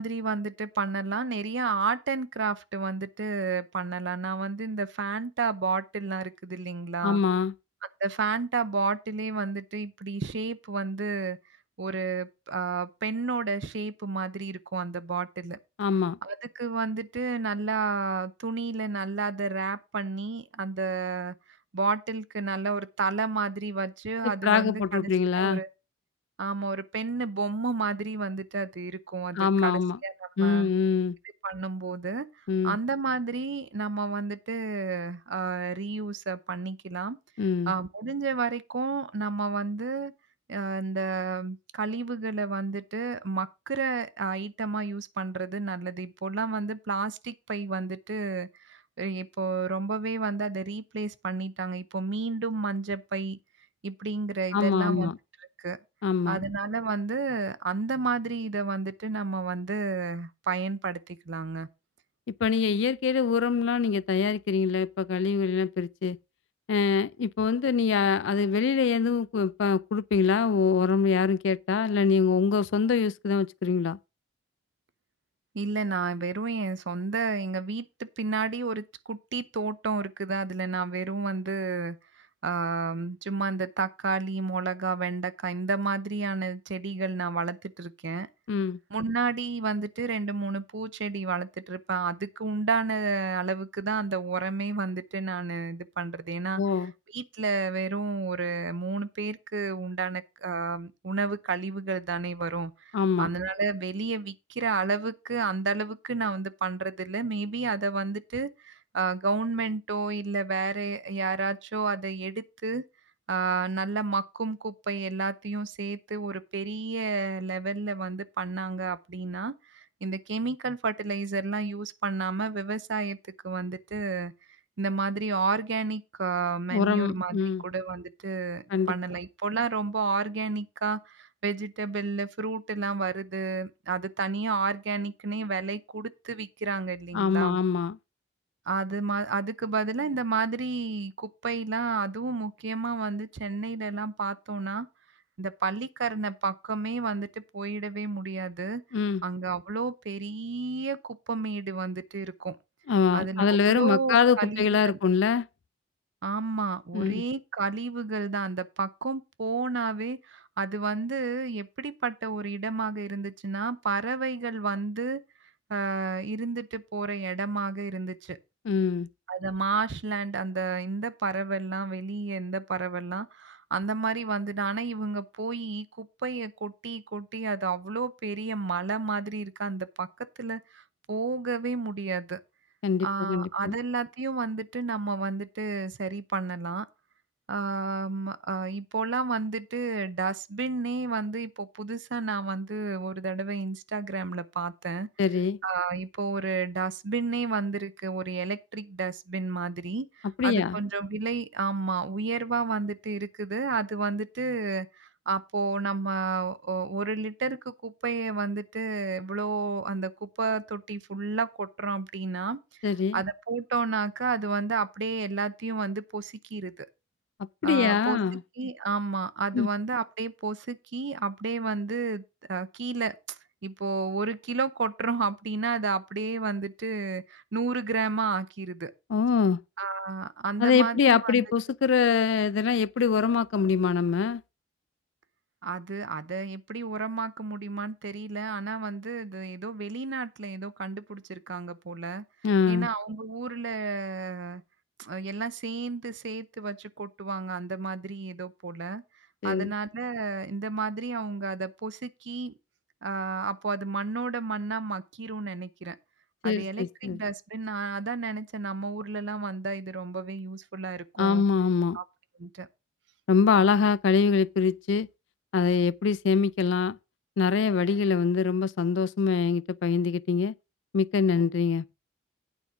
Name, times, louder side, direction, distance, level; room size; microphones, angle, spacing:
voice 1, 0.0-7.2 8.0-11.4 11.8-15.6 16.2-21.3 21.7-25.1 25.4-25.7 26.4-30.7 31.4-32.3 32.6-37.2 37.7-40.1 40.5-53.4 53.8-55.1 55.6-55.8 56.3-61.7 75.5-82.0 82.4-88.3 88.9-96.6 97.1-102.7 103.2-112.8 113.3-123.2 123.4-124.3 124.8-137.6 138.7-144.9 145.4-148.8 149.2-152.6 153.1-155.0 156.2-165.2 165.7-168.4 169.3-180.1 180.4-182.4 183.0-186.9 187.5-195.1 195.6-216.9 217.6-218.2 218.6-222.2 222.5-223.1 223.6-228.9 229.8-231.5 235.6-242.2 242.7-244.6 245.0-249.0 249.4-252.5 253.0-256.0 256.4-261.4 261.9-262.0 262.4-262.7, right 4 dB, 70° right, 0.7 m, -31 dB
voice 2, 7.0-7.5 15.8-16.2 24.4-25.6 29.4-30.0 30.4-31.2 32.5-32.8 37.4-37.7 54.5-55.1 56.0-56.4 62.4-66.2 66.7-74.0 88.5-88.8 96.6-96.9 102.9-103.3 126.7-127.6 128.7-128.9 137.1-138.0 148.9-149.2 152.9-155.5 156.9-157.2 168.7-169.1 182.8-183.7 195.2-195.6 200.4-200.8 212.8-213.2 217.6-218.4 219.5-219.7 229.1-229.6 230.6-234.4 242.4-242.9 249.4-249.7 256.4-257.2 261.2-262.0 263.3-265.1 265.5-267.0 267.4-270.5 270.9-271.8, left 6 dB, 75° left, 0.4 m, -24 dB
9.0 x 5.2 x 5.9 m
head